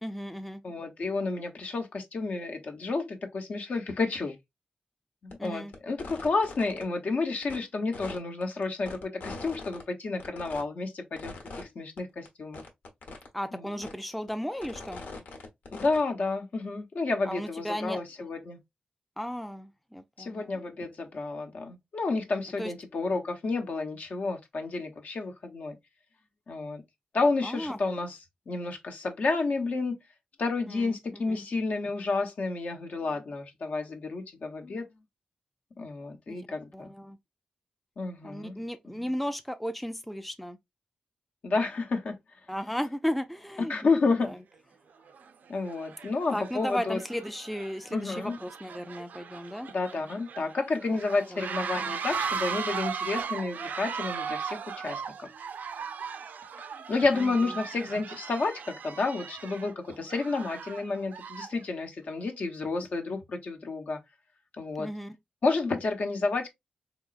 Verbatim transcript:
Мгм, мгм. Вот, и он у меня пришел в костюме этот желтый, такой смешной Пикачу. Вот. Мгм. Он такой классный, вот, и мы решили, что мне тоже нужно срочно какой-то костюм, чтобы пойти на карнавал. Вместе пойдем в таких смешных костюмах. А, так он Вот. уже пришел домой или что? Да, да, мгм. Ну, я в А он обед у его тебя не забрала сегодня. А, я Сегодня поняла. в обед забрала, да. Ну, у них там Ну, то сегодня есть типа уроков не было, ничего. В понедельник вообще выходной. Вот. Да он еще А, что-то у нас немножко с соплями, блин, второй день с м, такими мгм. сильными, ужасными. Я говорю, ладно уже, давай заберу тебя в обед. Вот. И Я как бы... поняла. А, не Мгм. не Мгм. немножко очень слышно. Да. Ага. Так. Вот. Ну, а по Так, ну давай поводу... там вот- следующий следующий Мгм. вопрос, наверное, пойдем, да? Да-да. Так, как организовать Давай. соревнования так, чтобы они были интересными и увлекательными для всех участников? Ну, я думаю, Мгм. нужно всех заинтересовать как-то, да, вот, чтобы был какой-то соревновательный момент. Это действительно, если там дети и взрослые друг против друга. Вот. Мгм. Может быть, организовать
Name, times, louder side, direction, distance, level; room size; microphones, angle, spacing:
voice 1, 0.0-0.6 5.4-5.7 13.3-15.0 17.3-18.0 19.2-20.6 22.6-22.7 27.4-27.8 30.7-31.5 36.3-36.5 36.7-37.2 38.2-40.6 42.5-43.7 44.2-44.4 46.3-49.7 51.3-51.4 57.2-57.3 64.8-65.2, equal, ahead, 0.4 m, -35 dB
voice 2, 0.6-4.4 5.2-12.6 13.5-13.8 15.7-18.6 20.2-25.8 26.5-26.8 27.1-28.2 28.5-30.0 30.4-34.8 35.8-36.9 38.0-38.6 41.4-42.2 43.7-44.3 45.5-47.0 47.9-48.4 49.7-55.3 56.9-64.0 64.6-64.9 65.4-66.5, left 3 dB, 65° left, 0.9 m, -30 dB
sound 1, 5.3-5.5 5.7-6.8 7.4-7.6 7.9-9.8 10.2-10.6 11.2-11.6 12.0-12.1 12.3-12.4 12.5-13.3 13.8-13.9 14.3-16.0, left 3 dB, 85° left, 1.1 m, -41 dB
sound 2, 44.3-44.4 45.1-45.3 45.6-61.6, right 6 dB, 80° right, 0.4 m, -37 dB
3.7 x 2.9 x 2.4 m
wide cardioid pair, 95°, 3 cm